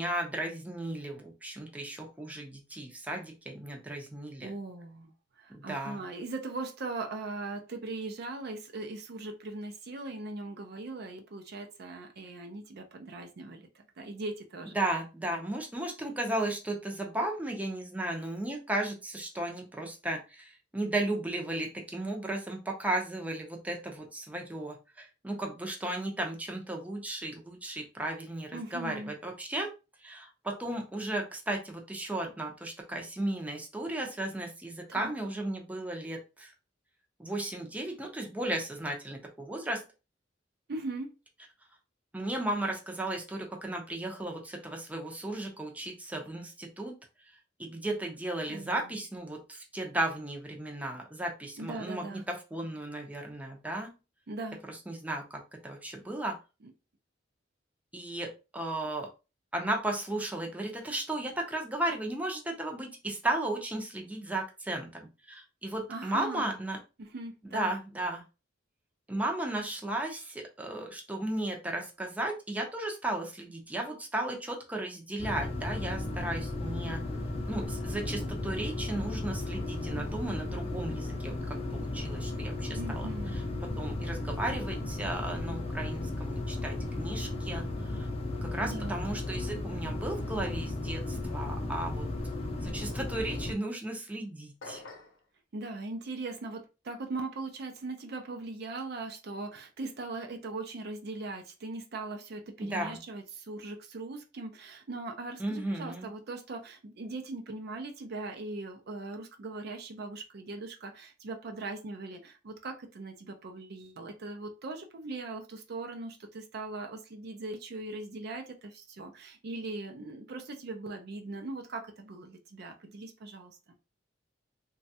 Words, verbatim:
Меня дразнили, в общем-то, еще хуже детей в садике меня дразнили. О, Да. ага. Из-за того, что, а, ты приезжала и с и суржик привносила, и на нем говорила, и, получается, и они тебя подразнивали тогда, и дети тоже. Да, да, может может, им казалось, что это забавно, я не знаю, но мне кажется, что они просто недолюбливали, таким образом показывали вот это вот свое, ну, как бы, что они там чем-то лучше и лучше, и правильнее Мгм. разговаривают. Вообще, потом уже, кстати, вот еще одна тоже такая семейная история, связанная с языками. Так. Уже мне было лет восемь девять, ну, то есть более сознательный такой возраст. Мгм. Мне мама рассказала историю, как она приехала вот с этого своего суржика учиться в институт, и где-то делали О. запись, ну, вот в те давние времена, запись, ма ну, Да-да-да. магнитофонную, наверное, да. Я Да. просто не знаю, как это вообще было. М. И, а, она послушала и говорит: "Это что, я так разговариваю, не может этого быть!" И стала очень следить за акцентом. И вот мама Ага. на Мгм. Да. да, да. Мама нашлась, э, что мне это рассказать, и я тоже стала следить. Я вот стала четко разделять, да, я стараюсь не ну, з за чистотой речи нужно следить и на том, и на другом языке. Вот как получилось, что я вообще стала Мгм. потом и разговаривать, а, на украинском, и читать книжки. Как раз потому, Да. что язык у меня был в голове с детства, а вот за чистотой речи нужно следить. Да, интересно. Вот так вот мама, получается, на тебя повлияла, что ты стала это очень разделять. Ты не стала всё это Да. перемешивать, суржик с русским. Но, а расскажи, пожалуйста, Мгм. вот то, что д дети не понимали тебя, и, э, русскоговорящие бабушка и дедушка тебя подразнивали. Вот как это на тебя повлияло? Это вот тоже повлияло в ту сторону, что ты стала, а, следить за речью и разделять это всё? Или, м, просто тебе было обидно? Ну, вот как это было для тебя? Поделись, пожалуйста.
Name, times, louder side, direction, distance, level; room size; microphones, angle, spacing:
voice 1, 0.0-4.5 5.5-6.0 14.7-29.7 30.0-36.5 37.2-39.8 42.1-47.0 47.6-53.9 54.7-56.4 57.9-59.1 59.5-66.8 67.4-68.2 69.1-77.0 77.5-81.4 81.7-83.1 83.6-88.1 88.4-92.0 92.5-94.8 102.6-103.0 105.4-106.1, right 1 dB, 10° right, 0.5 m, -35 dB
voice 2, 4.4-5.1 5.4-14.7 28.5-29.2 34.9-35.1 40.7-41.1 48.5-48.9 51.6-52.3 54.3-54.6 65.9-66.6 67.0-67.7 82.8-83.5 88.6-89.0 95.5-123.6, right 2 dB, 60° right, 0.5 m, -40 dB
sound 1, 75.2-93.5, left 2 dB, 35° left, 0.5 m, -35 dB
sound 2, 94.6-95.2, left 3 dB, 80° left, 0.7 m, -45 dB
3.1 x 2.3 x 2.7 m
head